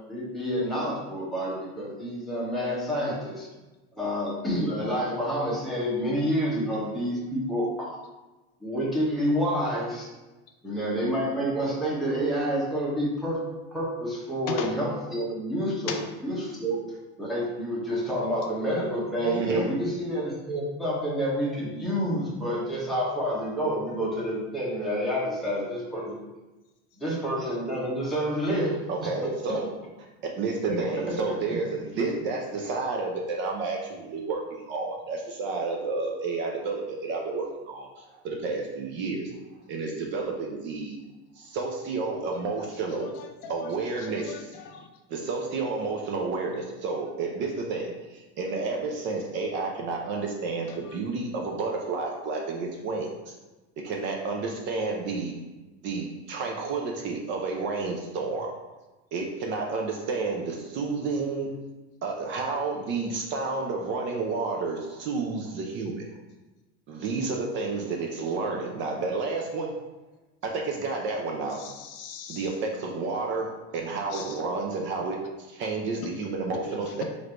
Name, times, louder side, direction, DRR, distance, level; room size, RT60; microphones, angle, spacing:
voice 1, 0.1-3.5 3.9-8.0 8.6-10.1 10.6-13.4 13.7-16.8 17.2-26.2 27.0-29.1 29.5-29.6 30.7-30.8 31.1-31.2, equal, ahead, -7 dB, 0.8 m, -28 dB
voice 2, 19.2-19.7 28.9-29.7 30.2-39.3 39.7-41.0 41.4-43.1 43.5-44.5 45.1-53.3 53.8-55.3 55.8-58.5 59.1-61.5 62.0-66.1 66.9-69.7 70.4-71.6 72.3-75.2 75.5-77.0, right 3 dB, 35° right, 1 dB, 0.4 m, -30 dB
voice 3, 44.0-44.9 71.6-72.5 74.1-74.4 77.0-77.1, left 7 dB, 65° left, 5 dB, 0.5 m, -37 dB
3.2 x 2.6 x 4.3 m, 1.1 s
cardioid pair, 160°, 32 cm